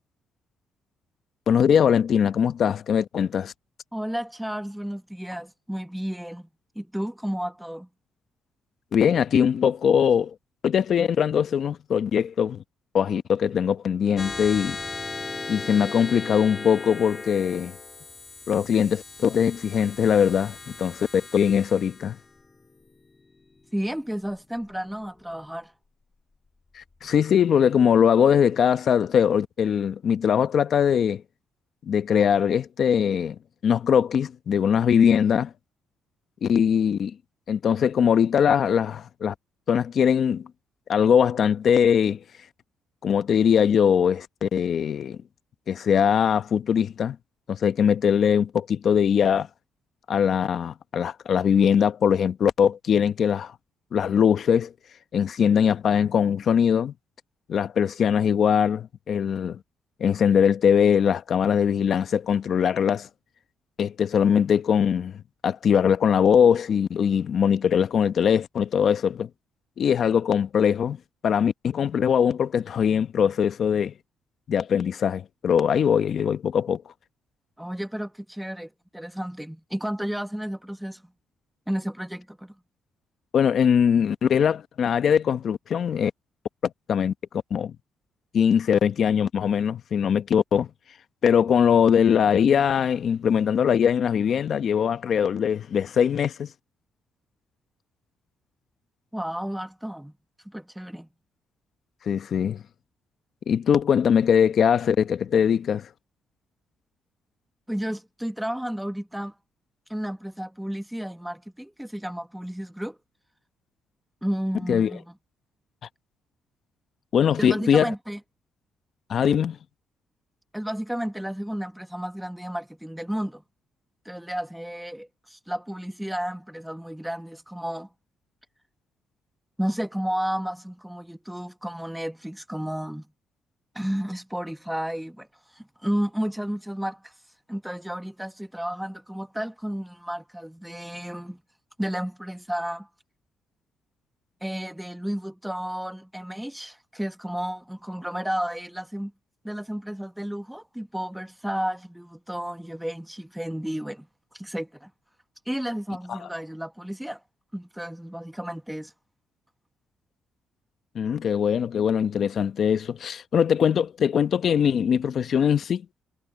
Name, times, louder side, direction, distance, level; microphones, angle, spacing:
voice 1, 1.5-3.5 8.9-10.3 10.6-12.6 12.9-14.8 15.5-17.7 18.5-22.2 26.7-31.2 31.8-35.5 36.4-37.1 37.5-39.3 39.7-40.5 40.9-42.2 43.0-45.2 45.7-47.2 47.5-49.5 50.1-53.5 53.9-54.7 55.1-56.9 57.5-59.6 60.0-63.1 63.8-69.3 69.8-71.0 71.2-73.9 74.5-76.8 83.3-86.1 86.9-87.1 87.5-87.7 88.3-90.7 91.2-96.5 102.0-102.6 103.5-105.9 114.7-114.9 117.1-117.9 119.1-119.6 156.1-156.3 160.9-165.8, left 8 dB, 60° left, 1.0 m, -21 dB
voice 2, 3.9-6.5 6.7-7.9 23.7-25.7 77.6-81.0 81.7-82.5 99.1-100.1 100.4-101.1 107.7-109.3 109.9-113.0 114.2-115.1 117.4-118.2 120.5-123.4 124.0-127.9 129.6-133.1 133.7-135.3 135.5-137.1 137.5-141.4 141.8-142.9 144.4-149.1 149.4-154.1 154.3-154.9 155.5-157.2 157.5-158.9, equal, 5° right, 1.1 m, -32 dB
sound 1, 14.2-25.0, left 3 dB, 25° left, 2.8 m, -38 dB
cardioid pair, 90°, 0 cm